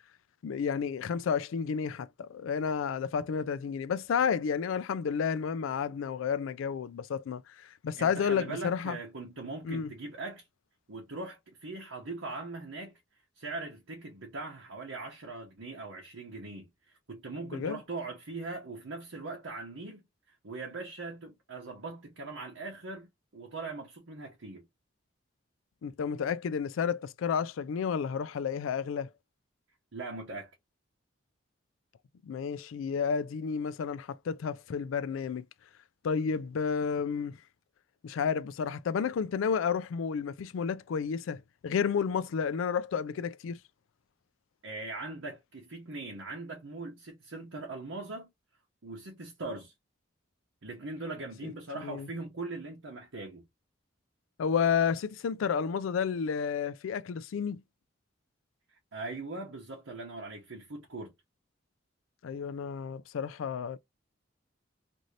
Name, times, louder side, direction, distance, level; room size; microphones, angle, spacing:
voice 1, 0.4-9.0 9.6-9.9 17.5-17.8 25.8-29.1 32.2-35.4 36.0-37.4 38.0-43.6 51.4-51.5 51.8-52.1 54.4-57.6 62.2-63.8, left 6 dB, 85° left, 0.3 m, -31 dB
voice 2, 8.0-10.5 10.9-13.0 13.4-20.0 20.3-24.6 29.9-30.5 44.6-48.3 48.8-49.7 50.6-53.4 58.7-61.1, right 3 dB, 85° right, 0.9 m, -41 dB
2.6 x 2.6 x 3.1 m
head